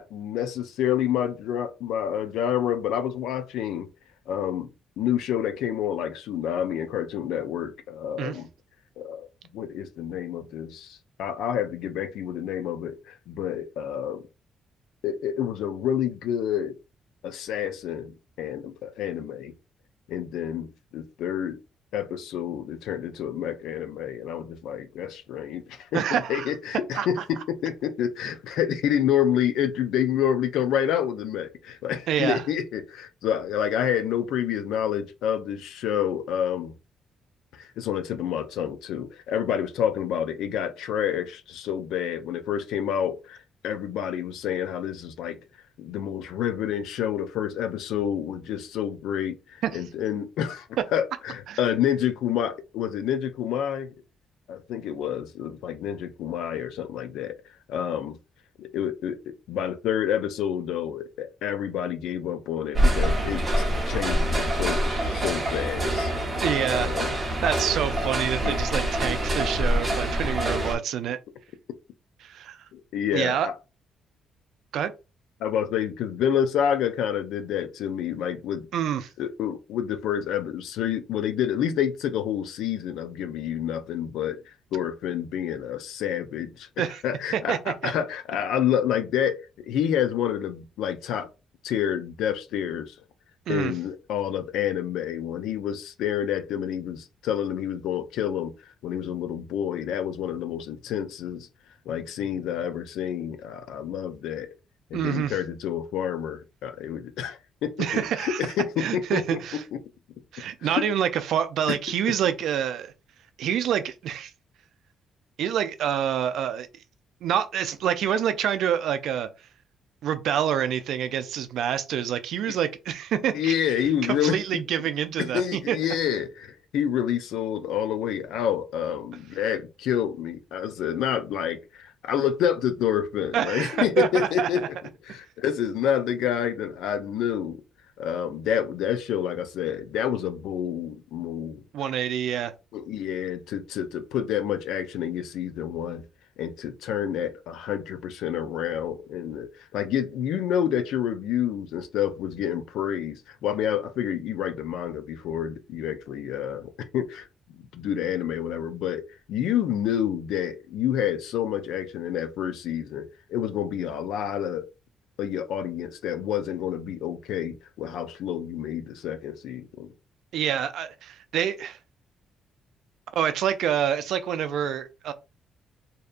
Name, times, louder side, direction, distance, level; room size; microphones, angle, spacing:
voice 1, 0.0-3.9 4.3-4.7 5.0-8.5 9.0-9.3 9.5-14.3 15.0-16.8 17.2-19.5 20.1-21.6 21.9-36.7 37.5-45.4 45.8-53.9 54.5-57.4 57.7-58.2 58.6-66.1 66.7-67.2 68.4-68.6 69.0-69.2 72.7-73.5 75.4-78.7 79.2-91.3 91.6-93.0 93.5-101.5 101.9-104.5 104.9-109.8 110.6-110.8 111.7-111.8 112.1-112.2 122.5-122.6 123.3-124.4 125.2-134.8 135.1-137.6 138.0-141.6 142.7-146.1 146.4-157.3 157.5-164.7 165.2-169.9, left 9 dB, 85° left, 0.3 m, -28 dB
voice 2, 25.9-26.5 26.9-27.1 32.1-32.4 49.6-49.7 51.5-51.6 66.4-66.9 67.4-71.2 72.2-72.6 73.1-73.5 74.7-74.9 78.7-79.1 86.8-87.0 87.3-87.9 93.5-93.7 104.9-105.4 107.8-108.5 108.8-109.6 110.3-112.9 113.4-114.3 115.4-116.7 117.2-119.3 120.0-123.5 124.0-125.8 133.3-134.5 141.7-142.5 170.3-171.8 173.2-175.1, right 9 dB, 75° right, 0.3 m, -27 dB
sound 1, 62.7-70.8, right 1 dB, 30° right, 0.8 m, -25 dB
2.7 x 2.1 x 2.4 m
cardioid pair, 90°, 0 cm